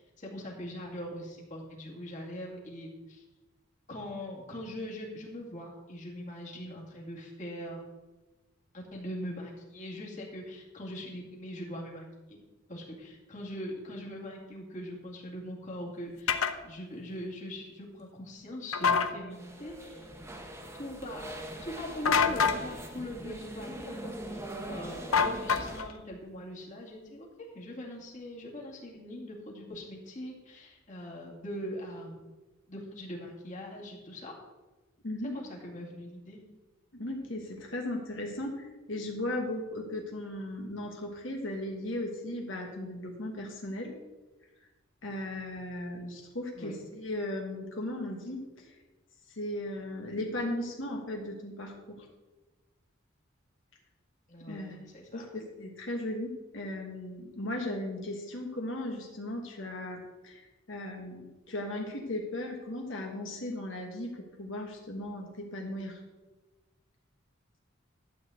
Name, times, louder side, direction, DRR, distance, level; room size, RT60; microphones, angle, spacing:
voice 1, 0.2-3.2 3.9-7.9 8.7-12.4 12.7-20.1 20.8-32.2 32.7-34.4 35.3-36.4 46.5-46.7 54.3-55.2, equal, 35° left, -2 dB, 2.3 m, -41 dB
sound 1, 16.3-16.5 18.7-19.1 22.0-22.6 25.1-25.9, left 6 dB, 90° left, 0.7 m, -25 dB
guia ao longe serralves, 19.3-25.8, right 1 dB, 15° right, 1.0 m, -42 dB
voice 2, 35.0-35.3 36.9-43.9 45.0-48.7 49.3-52.0 54.5-64.1 64.4-66.0, left 1 dB, 65° left, 1 dB, 1.5 m, -37 dB
12.5 x 4.3 x 7.9 m, 1.2 s
head